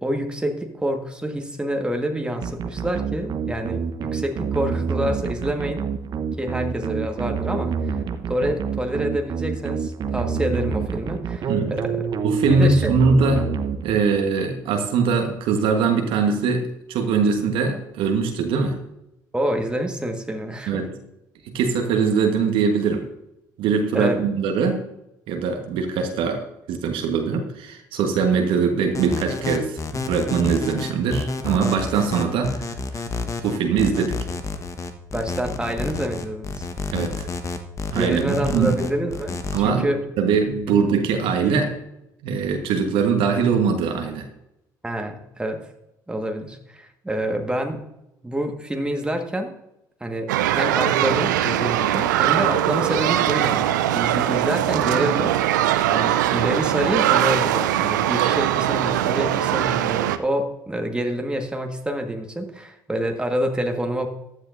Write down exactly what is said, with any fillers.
O yükseklik korkusu hissini öyle bir yansıtmışlar ki, yani yükseklik korkunuz varsa izlemeyin ki herkese biraz vardır ama tolere, tolere edebilecekseniz tavsiye ederim o filmi. Ee, Bu filmin şey, sonunda e, aslında kızlardan bir tanesi çok öncesinde ölmüştü değil mi? O izlemişsiniz filmi. Evet. İki sefer izledim diyebilirim. Biri Evet. fragmanları ya da birkaç daha izlemiş olabilirim. Sosyal medyada da birkaç kez fragmanını izlemişimdir. Ama baştan sona da bu filmi izledik. Baştan ailenizle mi izlediniz? Evet. Yenilmeden Aynen. durabildiniz mi? Ama Çünkü tabii buradaki aile e, çocukların dahil olmadığı aile. he, evet, olabilir. Ee, ben bu filmi izlerken hani hem atladım hem de atlama sebebi buydu. İzlerken gerildim. Yani ileri sarayım, ileri yüksek sarayım, yukarıya sarayım. O e, gerilimi yaşamak istemediğim için böyle arada telefonuma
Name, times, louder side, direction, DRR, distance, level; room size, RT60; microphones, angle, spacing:
voice 1, 0.0-5.9 6.4-8.0 8.3-12.1 12.5-12.9 19.3-20.9 23.9-24.2 35.1-36.7 37.9-40.0 44.8-45.7 46.1-47.8 48.2-49.5 50.0-55.4 55.9-64.1, right 1 dB, 10° right, 3 dB, 1.7 m, -27 dB
sound 1, 2.4-14.3, right 6 dB, 45° right, 0.9 m, -27 dB
voice 2, 12.2-13.5 13.8-18.8 20.7-20.9 21.5-23.0 23.6-24.8 25.3-29.8 30.0-33.0 33.4-34.2 36.9-37.3 37.9-38.8 39.5-39.9 40.2-41.7 42.2-44.3, right 5 dB, 65° right, 4 dB, 1.4 m, -22 dB
sound 2, 28.9-39.6, left 3 dB, 35° left, 1.3 m, -30 dB
sound 3, 50.3-60.2, right 12 dB, 80° right, 0.5 m, -21 dB
15.0 x 10.0 x 2.7 m, 0.87 s
hypercardioid pair, 55°, 10 cm